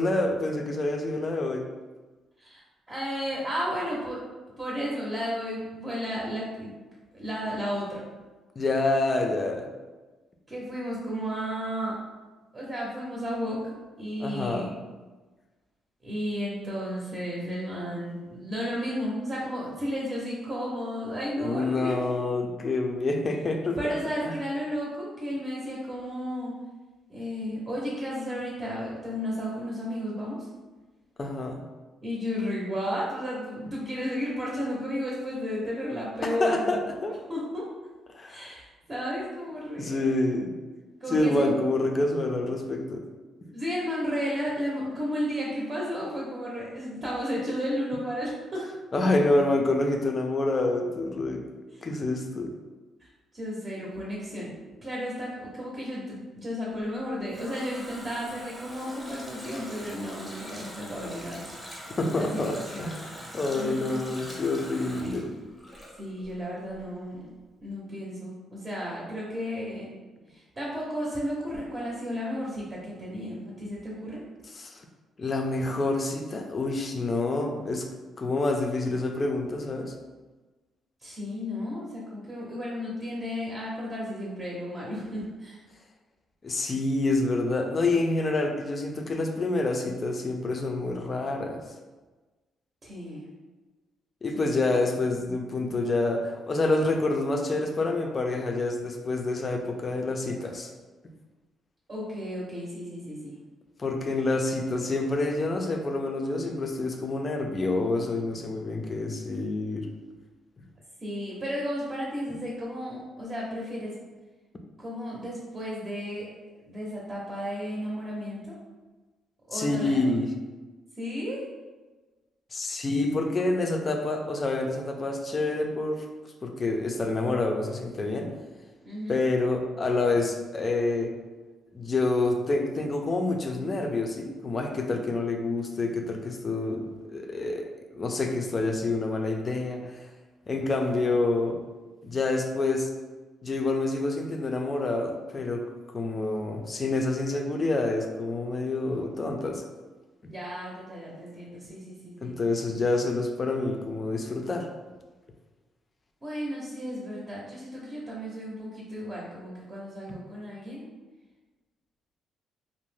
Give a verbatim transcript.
Nada, pensé que esa había sido una de hoy. Eh, ah, bueno, por, por eso, la de hoy fue la, la, que- la, la otra. Ya, ya. Que fuimos como a, o sea, fuimos a Wok y, Ajá. y entonces el man, no lo mismo, o sea, como silencios incómodos, ay no, horrible. No, qué Pero mierda. ¿sabes qué era lo loco? Que él me decía como, eh, oye, ¿qué vas a hacer ahorita? Tengo unos, a- unos amigos, ¿vamos? Ajá. Y yo, re, what? O sea, ¿tú, tú quieres seguir parchando conmigo después de tener la peor? ¿Sabes? Como re... Sí. Sí, Como el que man sí. como re casual al respecto. Sí, el man re, la- la- como el día que pasó, fue como re, estamos hechos del uno para el... Ay, no, el man con ojito enamorado. tú re- ¿Qué es esto? Yo cero conexión. Claro, está co- como que yo, yo saco lo mejor de... O sea, yo intentaba hacerle como conversación, pero no, nunca hemos sacado ni nada. Así de grosero. Ay, no, qué horrible. Sí, yo la verdad no, no pienso. O sea, creo que tampoco se me ocurre cuál ha sido la mejor cita que he tenido. ¿A ti se te ocurre? La mejor cita, uy, no, es como más difícil esa pregunta, ¿sabes? Sí, ¿no? O sea, como que igual uno tiende a acordarse siempre de lo malo. Sí, es verdad. No, y en general, yo siento que las primeras citas siempre son muy raras. Sí, Y sí, pues ya sí. después de un punto ya, o sea, los recuerdos más chéveres para mi pareja ya es después de esa época de las citas. Ok, ok, sí, sí, sí, sí. Porque en las citas siempre, yo no sé, por lo menos yo siempre estoy es como nervioso y no sé muy bien qué decir. Sí, pero digamos para ti es ese como, o sea, prefieres como después de, de esa etapa de enamoramiento o no la... Sí, ¿Sí? sí, porque en esa etapa, o sea, en esa etapa es chévere por, pues porque estar enamorado se siente bien, Ujú. pero a la vez eh, yo te- tengo como muchos nervios, ¿sí? Como, ay, qué tal que no le guste, qué tal que esto, eh, no sé, que esto haya sido una mala idea. En cambio, ya después, yo igual me sigo sintiendo enamorado, pero como sin esas inseguridades, como medio tontas. Ya, ya, ya, ya te entiendo. Sí, sí, sí, sí. Entonces ya solo es para mí como disfrutar. Bueno, sí, es verdad. Yo siento que yo también soy un poquito igual, como que cuando salgo con alguien,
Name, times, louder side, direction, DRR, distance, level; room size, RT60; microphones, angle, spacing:
voice 1, 0.0-1.7 8.6-9.7 14.2-14.7 21.4-23.9 24.3-24.4 31.2-31.6 36.2-37.2 38.1-38.5 39.8-40.5 41.1-43.0 48.9-51.5 51.8-52.5 61.8-65.3 74.6-74.8 75.2-77.9 78.2-79.9 86.4-91.6 94.2-100.7 103.8-109.9 119.5-120.3 122.5-126.1 126.4-128.3 129.1-131.1 131.7-137.7 138.0-140.0 140.5-141.6 142.0-142.9 143.4-145.7 145.9-149.6 152.2-154.7, left 2 dB, 35° left, 4 dB, 0.4 m, -27 dB
voice 2, 2.9-4.2 4.6-6.7 7.1-8.0 10.5-12.0 12.5-14.7 16.0-21.9 23.8-26.6 27.1-30.5 32.0-36.8 37.3-37.6 38.3-40.2 41.0-41.5 43.5-48.6 51.8-51.9 53.0-53.1 53.3-54.5 54.8-61.4 62.1-62.9 63.5-64.1 66.0-67.3 67.6-69.9 70.3-74.2 81.0-85.6 92.8-93.3 94.3-94.5 101.9-103.3 111.0-113.9 114.8-116.3 116.7-118.6 119.5-120.0 121.0-121.4 128.8-129.2 150.3-152.3 156.2-160.9, equal, 35° right, -6 dB, 0.7 m, -33 dB
Water tap faucet, 56.8-66.4 66.7-66.8, equal, 5° left, 0.7 m, -43 dB
2.5 x 2.0 x 3.3 m, 1.2 s
cardioid pair, 90°, 0 cm